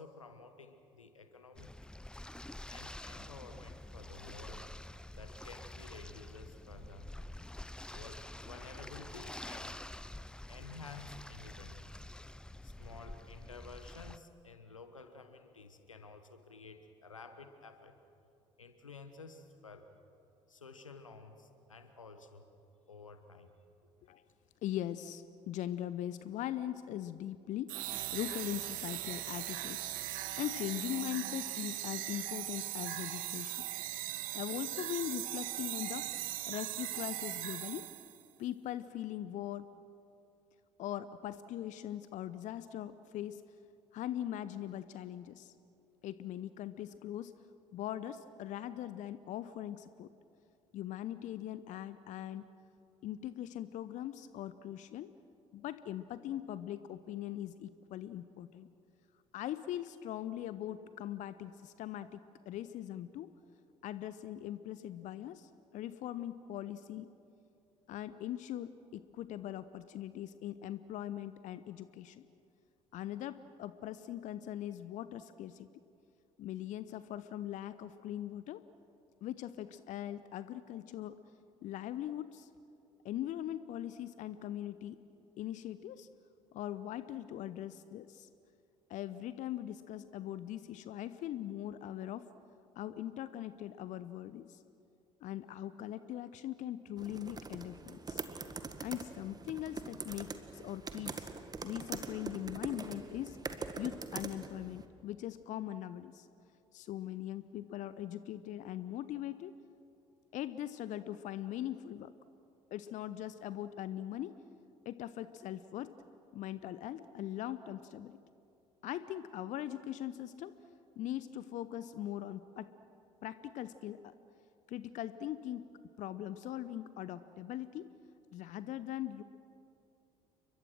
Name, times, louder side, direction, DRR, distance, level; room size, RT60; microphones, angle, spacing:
voice 1, 0.0-1.7 2.7-4.7 5.2-7.1 7.9-9.8 10.5-12.1 12.6-18.0 18.6-19.9 20.5-22.4 22.9-23.5, left 4 dB, 85° left, 9 dB, 1.3 m, -52 dB
sound 1, 1.6-14.2, left 1 dB, 5° left, 0.6 m, -47 dB
voice 2, 24.6-27.8 28.1-33.6 34.3-36.2 36.5-37.9 38.4-39.7 40.8-43.4 43.9-45.5 46.0-47.3 47.7-50.1 50.7-52.5 53.0-55.1 55.5-58.7 59.3-63.3 63.8-67.1 67.9-72.3 72.9-75.7 76.4-78.6 79.2-81.2 81.6-82.5 83.0-85.0 85.4-86.1 86.5-88.3 88.9-92.3 92.8-94.6 95.2-98.2 98.8-101.3 101.6-103.4 103.8-106.3 106.7-109.5 110.3-112.1 112.7-114.4 114.8-115.9 116.3-118.2 118.8-120.5 121.0-122.7 123.2-124.1 124.7-125.6 126.0-127.9 128.3-129.2, left 12 dB, 50° left, 14 dB, 0.8 m, -41 dB
sound 2, 27.7-38.2, right 15 dB, 60° right, 1.1 m, -39 dB
sound 3, 97.0-104.9, right 4 dB, 25° right, 1.8 m, -43 dB
30.0 x 23.5 x 6.3 m, 2.6 s
figure-of-eight pair, 55°, 16 cm